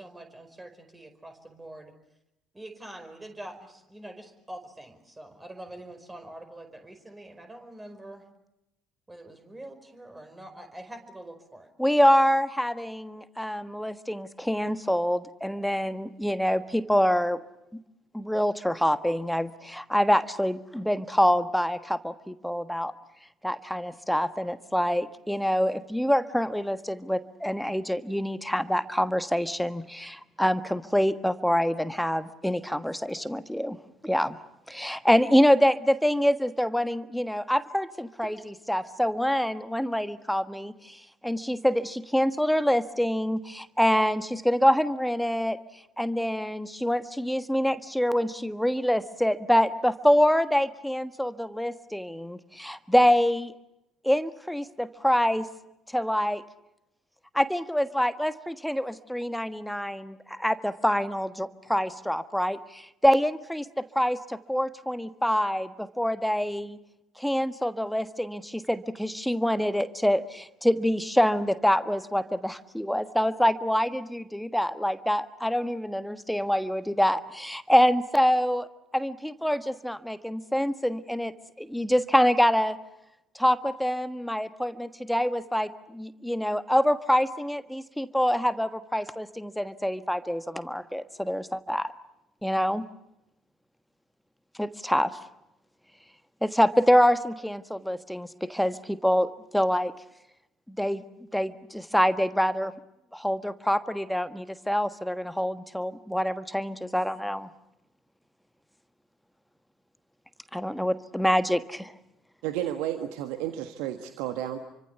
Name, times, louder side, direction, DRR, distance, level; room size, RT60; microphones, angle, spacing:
voice 1, 0.0-1.9 2.5-8.2 9.1-11.7, right 1 dB, 15° right, 7 dB, 5.0 m, -45 dB
voice 2, 11.8-17.4 18.1-22.9 23.4-33.8 34.0-34.4 34.7-41.0 41.2-45.6 46.0-53.5 54.0-55.5 55.9-56.4 57.3-66.8 67.2-78.7 78.9-81.3 81.6-82.8 83.4-91.9 92.4-92.8 94.6-95.1 96.4-99.9 100.7-101.0 101.3-102.7 103.1-107.5 110.5-111.9, equal, ahead, 12 dB, 1.4 m, -26 dB
voice 3, 112.4-114.6, right 11 dB, 60° right, 8 dB, 1.5 m, -32 dB
28.5 x 25.0 x 7.0 m, 0.88 s
figure-of-eight pair, 55°, 0 cm